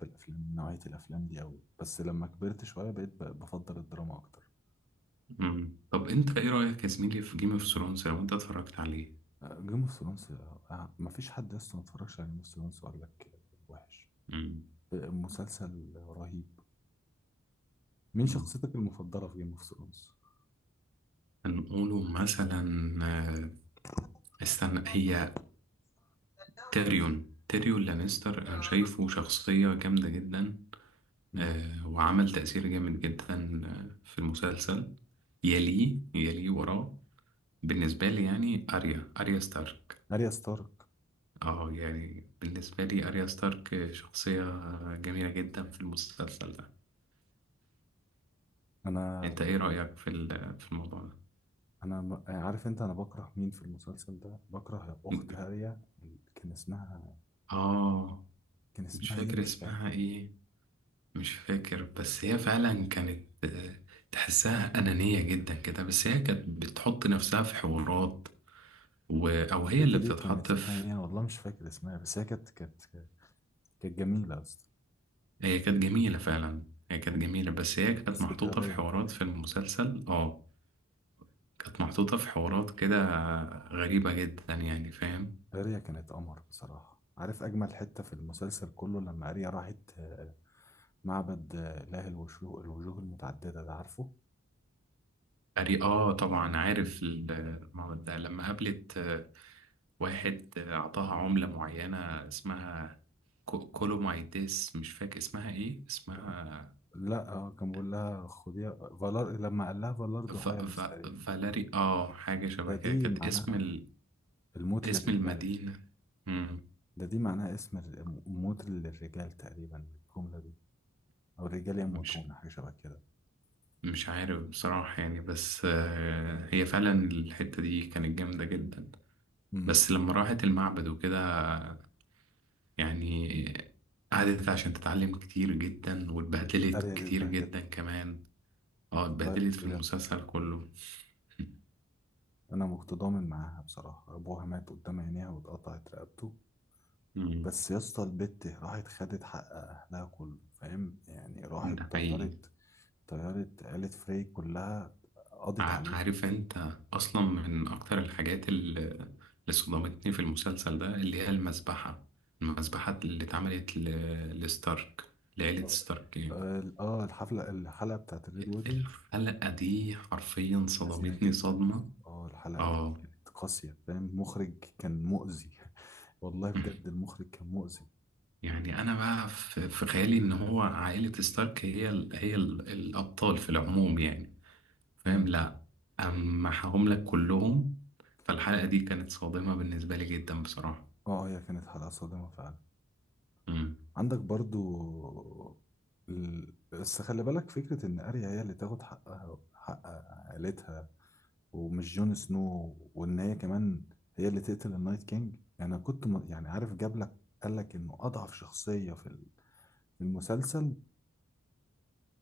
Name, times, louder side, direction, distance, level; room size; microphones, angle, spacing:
voice 1, 0.0-4.2 9.4-13.1 13.7-14.0 14.9-16.5 18.1-20.1 23.8-24.1 24.4-24.5 24.9-25.0 26.4-26.8 28.5-28.8 31.3-31.5 40.1-40.7 48.8-49.4 51.8-57.1 58.7-59.7 69.9-73.1 73.8-74.5 78.4-78.8 85.5-90.3 90.7-94.1 106.1-106.3 106.9-111.1 112.6-113.7 114.5-115.4 117.0-119.9 120.1-120.5 121.4-123.0 129.5-129.8 136.7-137.5 139.2-139.8 142.5-146.3 147.4-152.3 152.7-156.0 165.6-165.8 166.3-168.9 171.0-171.3 172.1-172.7 173.3-177.9 185.0-185.3 191.1-192.6 194.0-195.5 196.1-196.5 196.7-200.9 201.5-203.8 204.2-205.3 205.6-207.1 207.4-209.3 210.0-210.7, left 1 dB, 15° left, 0.5 m, -38 dB
voice 2, 5.4-9.1 14.3-14.6 18.2-18.4 21.4-23.5 24.4-25.3 26.7-30.5 31.4-34.9 35.4-36.9 37.6-39.7 41.4-46.7 49.2-51.1 55.1-55.4 57.5-58.2 59.0-60.3 61.1-68.1 68.5-68.8 69.1-70.8 75.4-80.3 81.6-85.3 95.6-99.5 100.0-102.9 103.5-106.7 110.3-113.8 114.8-115.8 116.3-116.6 121.9-122.2 123.8-128.9 129.7-131.8 132.8-133.6 134.1-136.8 137.1-138.2 138.9-141.0 147.1-147.5 151.6-152.3 155.6-159.1 159.5-162.0 162.4-164.9 165.4-166.4 168.6-171.9 172.6-173.0 176.5-176.7 178.4-184.3 185.0-185.5 186.0-187.7 188.3-190.8 193.5-193.7, right 3 dB, 85° right, 1.2 m, -32 dB
11.5 x 10.5 x 2.7 m
head